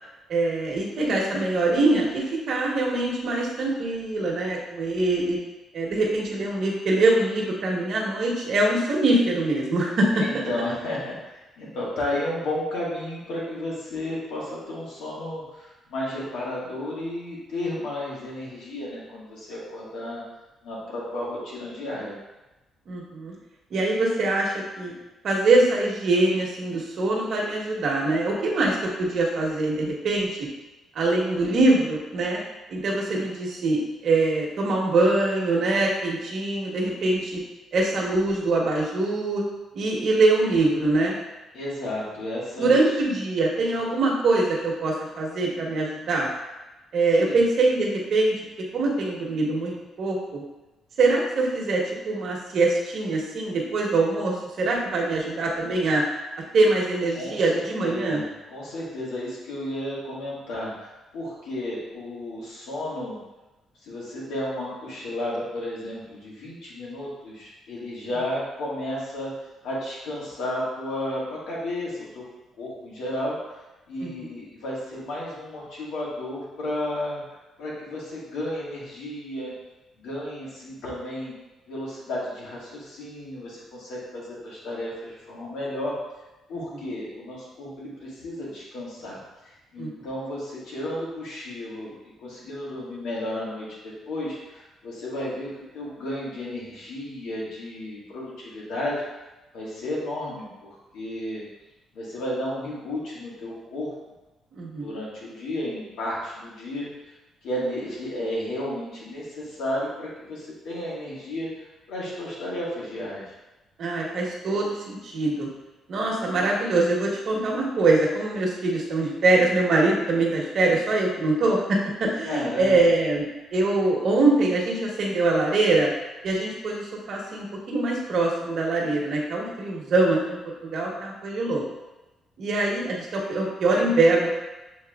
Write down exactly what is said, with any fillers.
Eh, e pegar essa meia horinha e ficar realmente mais tranquila, né, com ele, eh, de repente ler um livro, porque ler um livro para mim à noite é um sonífero mesmo. Então, então tá aí um bom caminho para que você possa ter um sono mais reparador e ter mais energia, né, quando você acordar na própria rotina diária. Uhum. E aí você acha que fazer essa higiene, assim, do sono vai me ajudar, né. O que mais que eu podia fazer, de repente, além do livro, né. Então você me disse, eh, tomar um banho, né, quentinho, de repente essa luz do abajur e e ler um livro, né. Exato, essas Durante o dia, tem alguma coisa que eu possa fazer para me ajudar? Eh, eu sim. pensei de repente, porque como eu tenho dormido muito pouco, será que se eu fizer tipo uma siestinha, assim, depois do almoço, será que vai me ajudar também a a ter mais Com energia de manhã? certeza, com certeza, é isso que eu ia comentar. Porque o sono, se você der uma cochilada, por exemplo, de vinte minutos, ele já começa a descansar a tua tua cabeça, o teu corpo em geral, Uhum. e vai ser mais um motivador para para que você ganhe energia, ganhe, assim, também velocidade de raciocínio, você consegue fazer suas tarefas de forma melhor. Por Uhum. quê? O nosso corpo ele precisa descansar. Uhum. Então você tirando o cochilo e conseguindo dormir melhor à noite depois, você vai ver que o teu ganho de energia, de produtividade, vai ser enorme, porque você vai dar um reboot no teu corpo Uhum. durante o dia, em parte do dia, que é nesse é realmente necessário para que você tenha energia para as tuas tarefas diárias. Ai, faz todo sentido. Nossa, maravilhoso. Eu vou te contar uma coisa, como meus filhos estão de férias, meu marido também está de férias, só eu que não estou. Caramba, Eh, eu ontem a gente acendeu a lareira e a gente pôs o sofá, assim, um pouquinho mais próximo da lareira, né, que tá um friozão aqui em Portugal, tá uma coisa de louco. E aí, diz que é o é o pior inverno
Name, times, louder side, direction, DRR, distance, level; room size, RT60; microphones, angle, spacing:
voice 1, 0.3-5.4 5.7-10.2 22.9-23.3 23.7-24.9 25.2-30.5 30.9-32.4 32.7-37.4 37.7-39.4 39.7-41.2 42.6-46.3 46.9-48.4 48.7-50.4 51.0-56.0 56.5-58.2 74.0-74.3 86.7-86.8 89.8-89.9 104.5-104.9 113.8-115.5 115.9-125.9 126.2-131.6 132.4-134.3, right 2 dB, 60° right, -2 dB, 1.1 m, -23 dB
voice 2, 10.1-20.2 20.6-22.1 33.1-33.2 41.5-42.8 47.1-47.4 57.1-58.2 58.5-63.2 63.8-69.3 69.6-72.3 72.6-73.6 73.9-79.5 80.0-81.3 81.7-85.9 86.5-89.2 89.4-91.9 92.2-95.5 95.7-99.0 99.5-101.4 101.9-103.9 104.8-106.9 107.4-113.3 122.2-122.9, left 1 dB, 85° left, -5 dB, 1.5 m, -33 dB
6.9 x 3.0 x 2.3 m, 1.1 s
cardioid pair, 90°, 0 cm